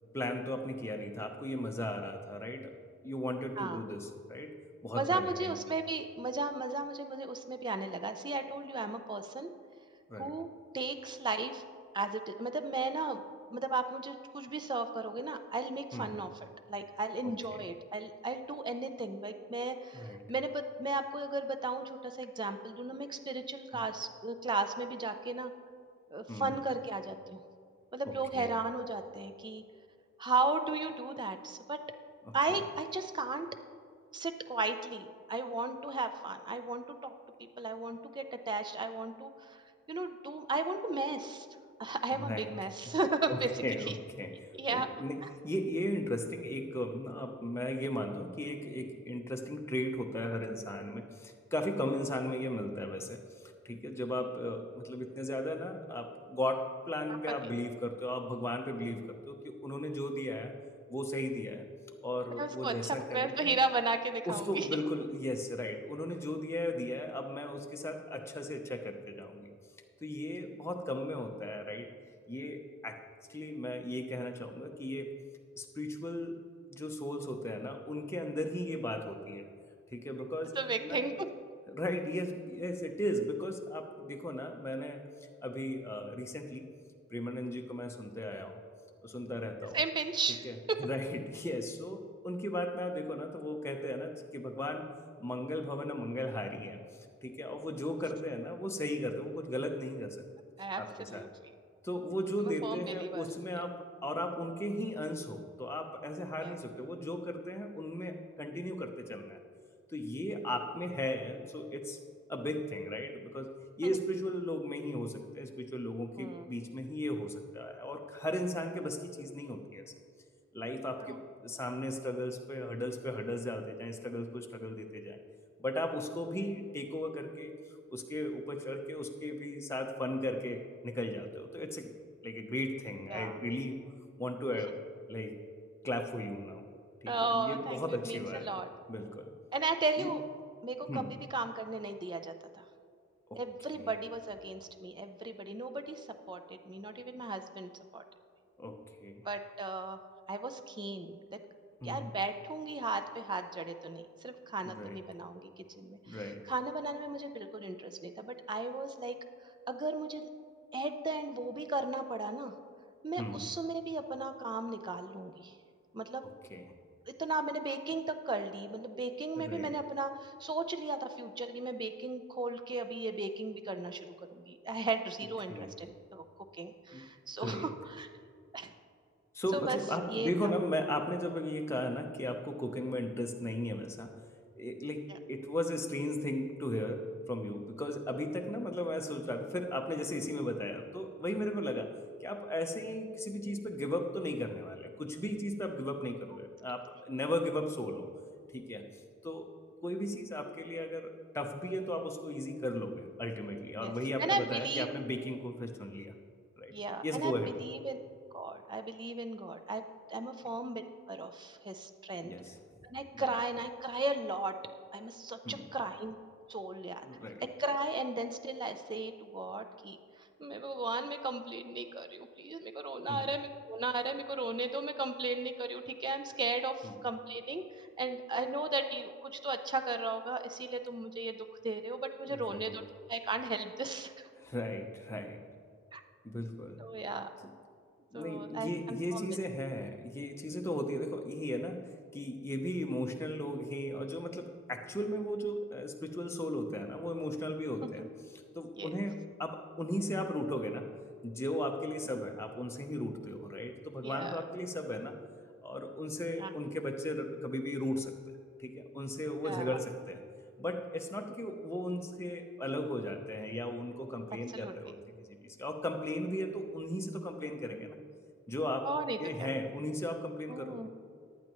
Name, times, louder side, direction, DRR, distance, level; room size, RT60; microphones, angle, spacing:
voice 1, 0.1-2.8 3.0-4.6 4.8-5.5 10.1-10.3 15.9-16.2 17.2-17.6 19.9-20.2 26.3-26.6 28.0-28.5 32.2-32.3 42.1-42.5 43.3-60.5 60.9-61.6 62.0-63.5 64.3-69.5 70.0-71.9 72.3-75.2 75.6-76.4 76.7-79.5 79.9-81.2 81.7-85.0 85.4-86.7 87.1-88.6 89.0-89.8 90.4-94.9 95.2-100.2 100.8-101.3 101.8-109.4 109.9-112.0 112.3-119.8 120.5-125.2 125.6-127.5 127.9-131.9 132.2-133.9 134.2-134.8 135.1-135.4 135.8-136.6 137.0-138.6 138.9-139.3 140.0-140.1 140.9-141.1 143.3-143.4 143.7-143.9 148.6-149.2 151.8-152.1 154.6-155.0 156.1-156.4 163.2-163.5 166.5-166.6 169.4-169.7 175.5-175.7 176.9-177.1 177.4-177.7 179.3-184.2 184.6-191.9 192.2-198.1 198.5-198.9 199.2-199.5 199.8-206.1 206.6-206.7 207.0-207.6 212.2-212.6 213.1-213.3 215.4-215.6 217.0-217.4 223.1-223.2 226.8-226.9 232.2-232.8 234.4-235.4 236.2-236.8 238.1-248.1 248.3-250.9 251.2-255.1 255.6-258.1 258.6-260.2 260.6-268.0 268.5-268.9 269.2-270.9, left 1 dB, 15° left, 4 dB, 0.8 m, -37 dB
voice 2, 4.9-9.5 10.2-10.5 10.7-11.6 11.9-13.2 13.5-25.5 26.1-27.4 27.9-29.6 30.2-31.8 32.3-33.5 34.1-37.1 37.4-39.6 39.9-41.5 41.8-44.0 44.5-44.9 45.2-45.3 62.4-64.7 80.6-81.3 89.7-90.8 100.6-100.8 101.1-101.3 102.4-103.3 106.4-106.5 110.5-110.6 113.8-114.0 116.2-116.5 121.0-121.2 133.1-133.4 137.1-138.7 139.5-140.2 140.6-142.7 143.3-148.0 149.2-150.0 150.3-151.2 151.8-159.1 159.4-160.3 160.7-162.5 163.0-165.6 165.9-166.2 167.2-178.1 178.5-178.7 179.5-179.8 180.1-180.5 203.8-203.9 204.2-204.9 206.7-207.3 207.6-208.0 208.3-212.3 212.8-214.6 214.9-216.2 216.5-217.1 217.4-232.8 233.1-234.3 235.9-236.0 236.8-237.3 238.1-239.4 247.8-248.1 248.8-248.9 254.0-254.3 256.4-256.5 259.4-259.8 264.5-264.7 268.8-269.5 270.5-270.9, right 3 dB, 20° right, 9 dB, 0.5 m, -36 dB
14.0 x 11.5 x 3.1 m, 2.2 s
head